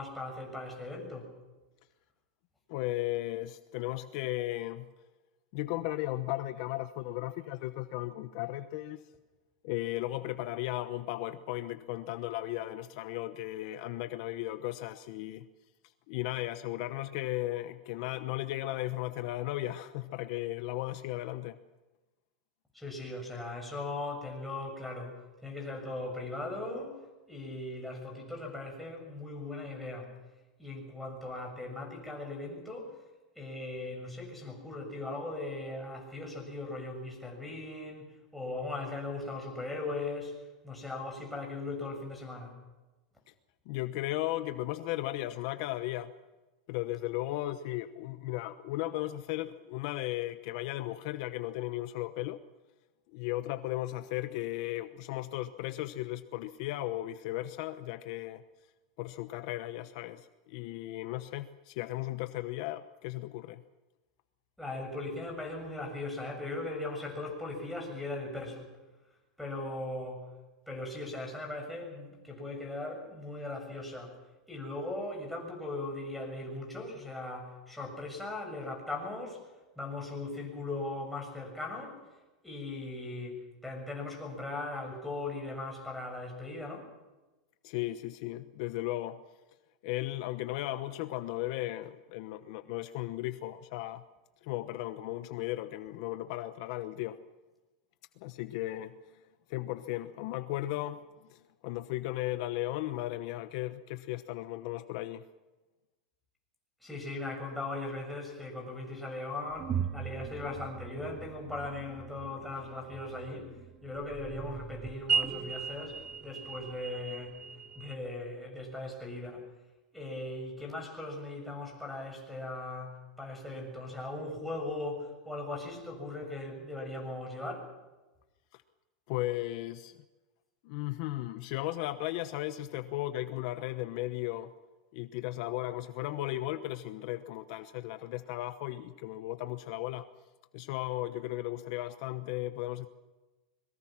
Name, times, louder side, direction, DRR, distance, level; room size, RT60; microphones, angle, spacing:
voice 1, 0.0-1.3 22.7-27.0 27.3-30.1 30.6-33.0 33.4-40.4 40.6-42.6 64.6-68.7 69.4-70.3 70.7-74.2 74.5-79.4 79.8-82.0 82.4-86.9 106.8-113.6 113.8-117.4 117.8-119.4 119.9-127.7, left 2 dB, ahead, -1 dB, 6.9 m, -39 dB
voice 2, 2.7-4.9 5.5-9.0 9.6-15.4 16.1-21.6 43.7-46.1 46.7-52.4 53.1-58.4 59.0-63.6 87.6-89.2 89.8-94.0 94.4-97.2 98.2-98.9 99.5-105.2 128.5-128.6 129.1-129.9 130.6-134.5 134.9-140.1 140.5-142.9, left 16 dB, 55° left, 11 dB, 1.0 m, -36 dB
sound 1, 109.5-118.0, right 6 dB, 20° right, 1.3 m, -38 dB
25.0 x 22.5 x 6.0 m, 1.1 s
supercardioid pair, 145°, 4 cm